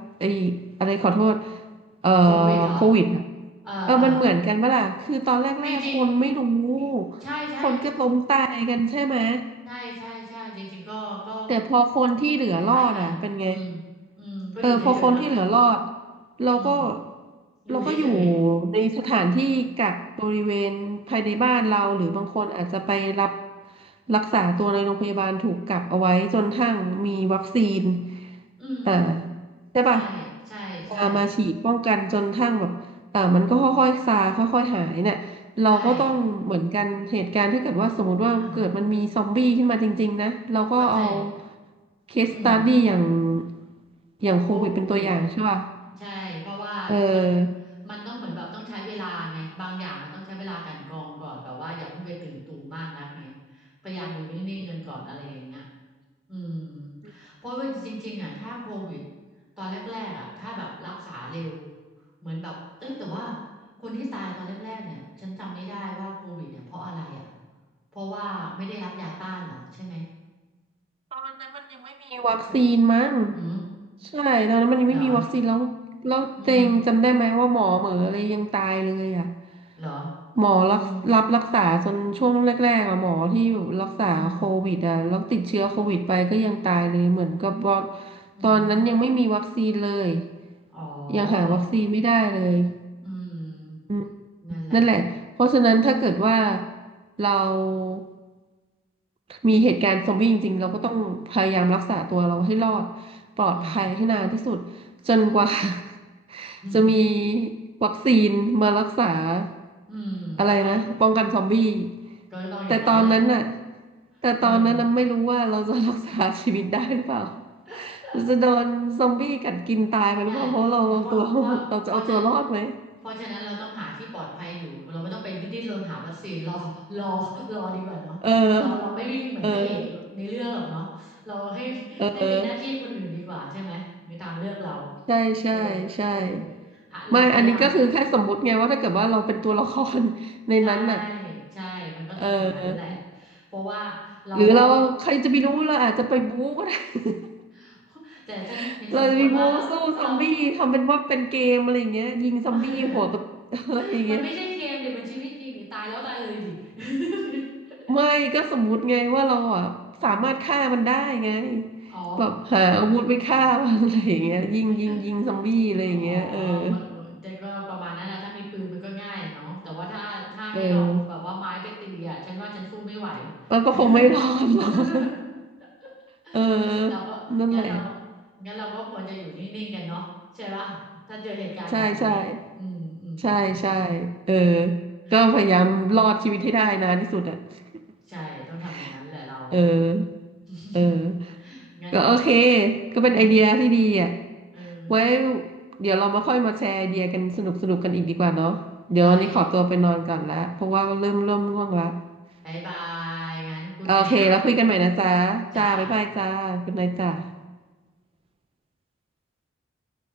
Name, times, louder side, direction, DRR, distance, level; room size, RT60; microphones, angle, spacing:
voice 1, 0.0-1.6 2.0-3.2 3.9-7.2 7.6-9.4 11.5-13.6 14.6-15.8 16.4-17.0 17.7-23.4 24.1-28.1 28.9-29.3 29.7-30.1 30.9-32.8 33.1-41.3 42.1-43.5 44.2-45.7 46.9-47.5 71.1-73.3 74.1-75.7 76.0-79.3 80.4-90.2 91.1-92.8 93.9-94.0 94.5-95.1 95.4-96.7 97.2-98.0 99.3-104.6 105.1-105.9 106.3-109.5 110.4-111.9 112.7-113.5 114.2-117.3 117.7-122.7 128.2-128.8 129.4-129.9 132.0-132.5 135.1-136.5 137.1-141.0 142.2-142.8 144.3-147.2 148.5-153.1 153.5-154.3 157.9-161.7 162.2-166.8 170.5-171.1 173.5-175.1 176.3-176.9 177.3-177.8 181.7-182.4 183.2-184.8 185.1-187.4 188.7-189.0 189.5-190.1 190.7-191.3 191.9-194.1 194.9-195.4 195.8-198.6 198.9-202.0 203.8-207.3, right 3 dB, 30° right, 9 dB, 0.3 m, -22 dB
voice 2, 2.2-2.9 3.6-4.2 5.6-6.1 7.2-8.2 9.7-11.5 12.5-13.2 13.5-13.8 14.2-15.2 16.5-16.9 17.6-18.3 18.9-19.2 21.3-21.7 28.6-29.0 29.9-31.3 35.7-36.1 38.3-38.7 40.8-41.2 42.3-42.6 44.5-45.1 46.0-47.5 47.8-55.6 56.3-59.0 59.6-61.7 62.2-62.5 62.8-63.4 63.8-67.3 67.9-70.0 73.3-73.6 74.9-75.2 76.4-76.8 79.8-80.1 80.6-81.1 84.1-84.5 88.3-88.9 90.7-91.6 93.0-93.8 94.4-94.8 103.4-103.9 106.6-106.9 109.9-110.9 112.3-113.2 114.4-114.8 117.7-118.2 120.2-121.6 121.9-122.3 123.0-128.2 128.6-134.9 135.5-136.6 136.9-137.8 138.1-138.4 140.6-144.7 145.2-145.5 147.5-149.7 149.9-150.4 152.4-153.0 153.8-157.7 160.0-160.4 161.9-162.4 162.9-163.4 164.1-164.5 164.9-165.0 165.6-173.3 173.7-174.1 174.6-175.1 175.8-175.9 176.2-177.2 177.5-178.0 178.4-180.1 180.3-180.8 181.1-182.2 182.6-183.8 185.1-185.3 188.1-189.6 190.5-190.9 191.4-192.1 193.1-193.4 194.5-195.0 199.0-199.4 202.4-204.3 205.5-205.9, right 1 dB, 5° right, -7 dB, 2.9 m, -34 dB
8.2 x 5.3 x 5.4 m, 1.3 s
head